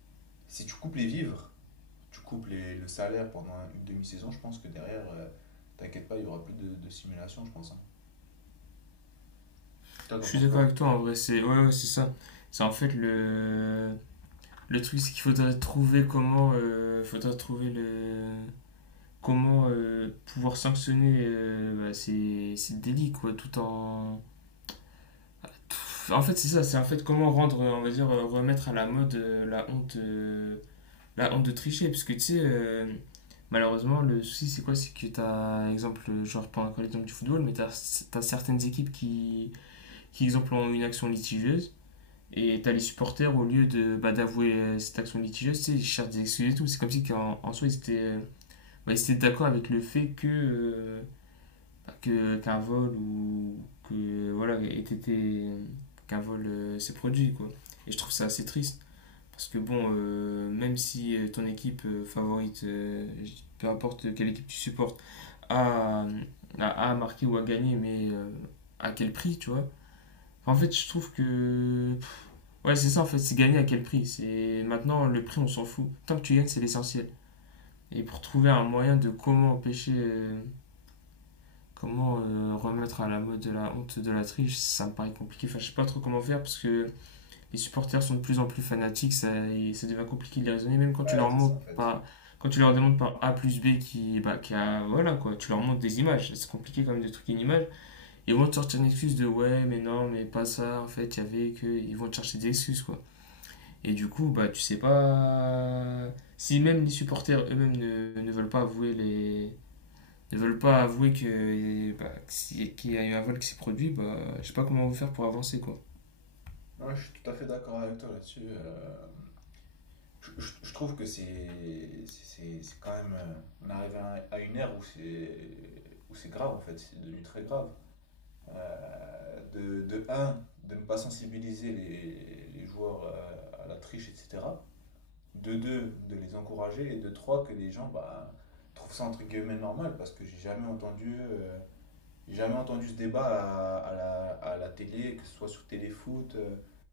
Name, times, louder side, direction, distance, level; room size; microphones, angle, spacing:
voice 1, 0.5-1.5 2.1-5.4 5.8-7.9 10.0-10.7 70.6-70.7 91.0-91.9 116.8-119.3 120.2-127.8 128.4-134.7 135.3-138.5 138.8-141.8 142.3-146.7, left 3 dB, 50° left, 1.7 m, -37 dB
voice 2, 9.9-14.0 14.7-18.5 19.2-24.2 24.7-24.8 25.7-30.7 31.2-33.0 33.5-41.7 42.3-48.3 48.9-51.1 51.9-55.8 56.1-57.5 57.9-58.8 59.4-66.3 66.5-68.5 68.8-69.7 70.5-72.3 72.6-77.1 77.9-80.5 81.8-87.2 87.5-103.0 103.2-109.6 110.3-115.8, left 4 dB, 20° left, 0.7 m, -28 dB
14.5 x 5.3 x 2.5 m
omnidirectional pair, 1.5 m